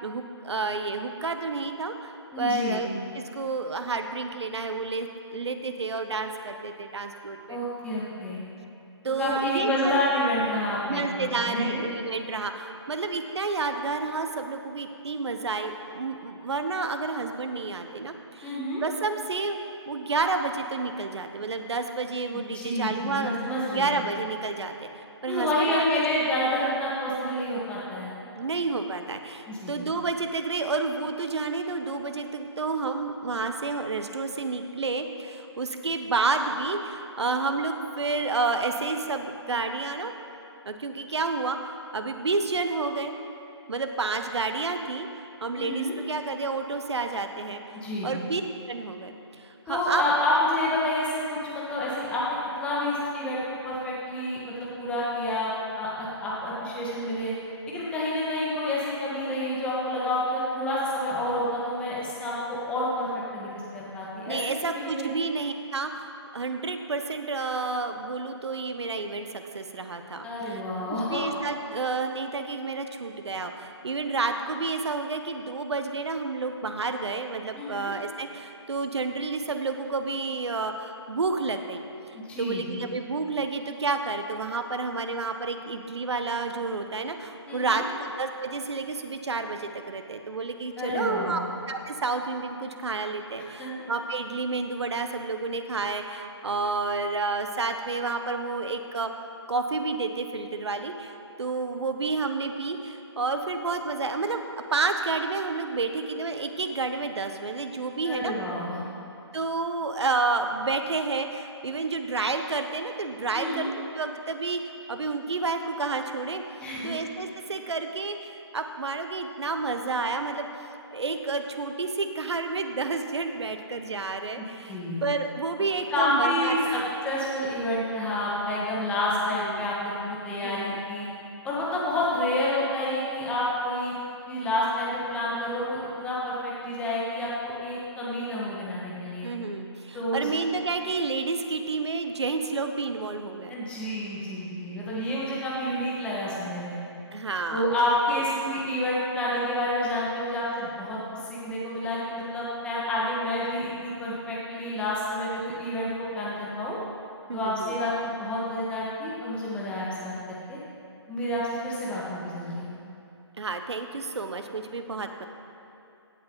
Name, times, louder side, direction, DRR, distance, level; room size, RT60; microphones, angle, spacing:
voice 1, 0.0-7.6 9.0-10.0 10.8-19.6 19.9-23.3 23.7-26.0 28.2-40.1 40.6-43.2 43.7-45.1 45.4-47.6 48.0-48.4 48.7-50.0 64.3-70.6 70.9-81.8 82.4-91.4 91.7-99.1 99.5-104.4 104.7-108.3 109.3-114.6 114.9-116.4 116.8-120.5 120.9-126.9 129.3-129.6 130.4-130.8 139.2-143.6 147.1-147.7 148.1-148.3 157.3-157.8 163.4-165.3, right 3 dB, 70° right, 7 dB, 0.9 m, -30 dB
voice 2, 2.3-2.8 7.5-8.4 9.2-11.8 18.4-18.8 22.3-24.0 25.3-28.1 29.5-29.8 45.5-46.0 47.7-48.1 49.7-55.5 55.8-57.3 57.7-64.4 64.7-65.2 70.2-71.3 77.5-77.9 82.1-82.9 87.5-87.8 90.8-91.4 93.6-93.7 108.1-108.8 113.3-113.7 116.6-117.0 124.4-125.1 125.9-131.1 131.4-133.9 134.3-139.3 139.9-140.3 143.5-146.8 147.5-151.0 151.2-156.8 157.3-160.6 161.1-162.7, left 1 dB, 10° left, -6 dB, 1.7 m, -29 dB
16.0 x 8.3 x 4.0 m, 2.8 s
figure-of-eight pair, 150°, 15 cm